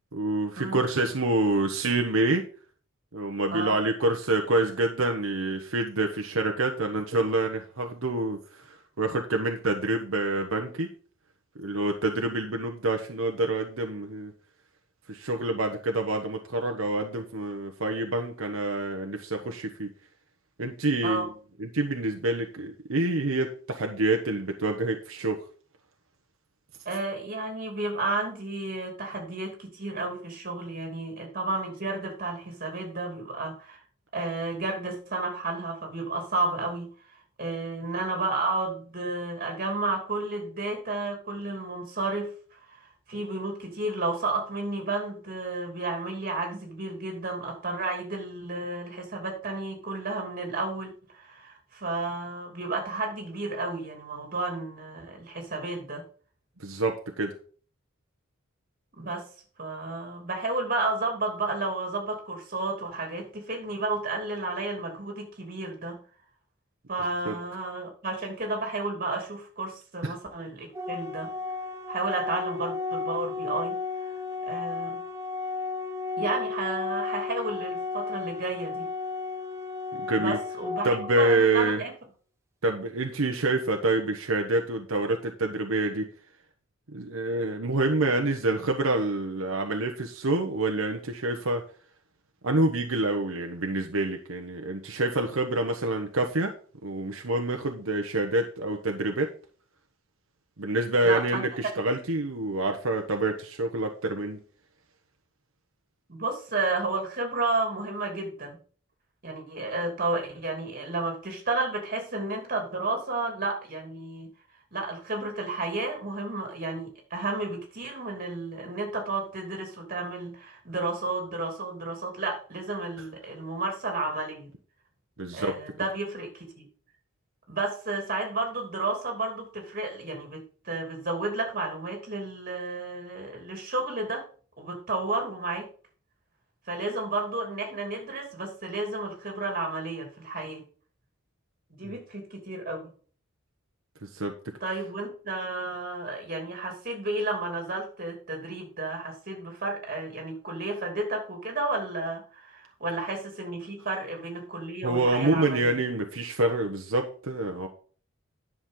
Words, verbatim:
وفي اه. كورس اسمه سي ام اي، هما بيقولوا اه. عليه كورس كويس جدا، يفيد في الشركات. انا ان شاء الله يعني هاخده، واخد كمان تدريب بنكي، اللي هو تدريب البنوك ده، عشان اقدر اقدم في الشغل بعد كده بعد ما اتخرج، او اقدم في في اي بنك انا نفسي اخش فيه. انتي اه. انتي بالنسبة لك ايه هي التحديات اللي بتواجهك في الشغل؟ آه، يعني بيبقى عندي تحديات كتير قوي في الشغل. يعني طبعا الجرد بتاع الحسابات ده بيبقى آه، جرد السنة بحالها، فبيبقى صعب قوي. آه، ان انا بقى اقعد آه، اجمع كل الداتا، كل المنصرف في بنود كتير. لو سقط مني بند آه، بيعمل لي عجز كبير جدا، اضطر اعيد ال- الحسابات تاني كلها من الاول. فبيبقى تحدي كبير قوي يعني موضوع إن- الحسابات ده. بالظبط كده. بس فبحاول بقى اظبط بقى، لو اظبط كورسات وحاجات تفيدني بقى وتقلل عليا المجهود الكبير ده. ف- بالظبط. فعشان كده بحاول بقى اشوف كورس مثلا الاكسل ده، بحاول اتعلم برضه الباور بي اي. آه، يعني ه- هحاول الفترة اللي جاية دي. جميل. بس وبحاول طب بقى ان انا اخد. طب انتي شايفة طيب الشهادات والدورات التدريبية دي آه، مهمة يعني زي الخبرة العملية في السوق، ولا انت شايفة انه بيجي الاول؟ يعني بالنسبة لك يعني انت شايفة الخبرة مثلا كافية ومش مهم ياخد شهادات او تدريبات، بالنسبة يعني لا انا انك شايف. اشتغلتي وعارفة طبيعة الشغل اكتر مني؟ بص، آه، هو الخبرة مهمة جدا. يعني آه، طو- يعني لما بتشتغل بتحس ان انت الدراسة لا، يعني لا، خبرة الحياة مهمة، يعني اهم بكتير من ال... ان انت تقعد تدرس وتعمل دراسات دراسات دراسات. لا، لازم ال- الممارسة العملية. آه، بالظبط ده كده. بيفرق كتير. بس ساعات برضو الدراسة برضو بتفرق، يعني بت... بتزود لك معلومات لل... للشغل ده وبتطوره معاك. فلازم برضو ان احنا ندرس، بس لازم الخبرة العملية في الحياة دي بتفيد كتير قوي. بالظبط كده. طيب وانت يعني حسيت بايه لما نزلت التدريب ده؟ حسيت بفرق؟ يعني الكلية فادتك وكده، ولا ولا حاسس ان في فرق بين الكلية هو والحياة عموما العملية؟ يعني مفيش فرق بالظبط.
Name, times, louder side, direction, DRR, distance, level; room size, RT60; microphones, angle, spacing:
voice 1, 0.1-2.4 3.1-10.9 11.6-14.3 15.1-19.9 20.6-21.3 21.6-25.4 56.6-57.3 67.2-67.3 70.0-70.1 80.1-80.4 80.8-81.8 82.6-86.1 86.9-91.6 92.4-96.5 96.8-99.3 100.6-104.4 125.2-125.6 141.8-141.9 144.0-144.3 154.8-157.7, right 2 dB, 85° right, 3 dB, 1.1 m, -27 dB
voice 2, 26.8-33.8 34.1-42.3 42.7-56.0 59.0-59.3 59.6-66.0 66.9-71.3 71.9-73.8 74.4-75.0 76.2-78.9 80.1-81.9 101.0-101.4 106.1-108.6 109.2-114.3 114.7-124.5 125.3-126.7 127.5-134.3 134.6-135.7 136.7-140.6 141.8-142.9 144.6-155.7, right 2 dB, 45° right, 3 dB, 3.0 m, -32 dB
Organ, 70.8-81.7, left 4 dB, 15° right, 0.9 m, -33 dB
10.5 x 6.4 x 3.9 m, 0.41 s
head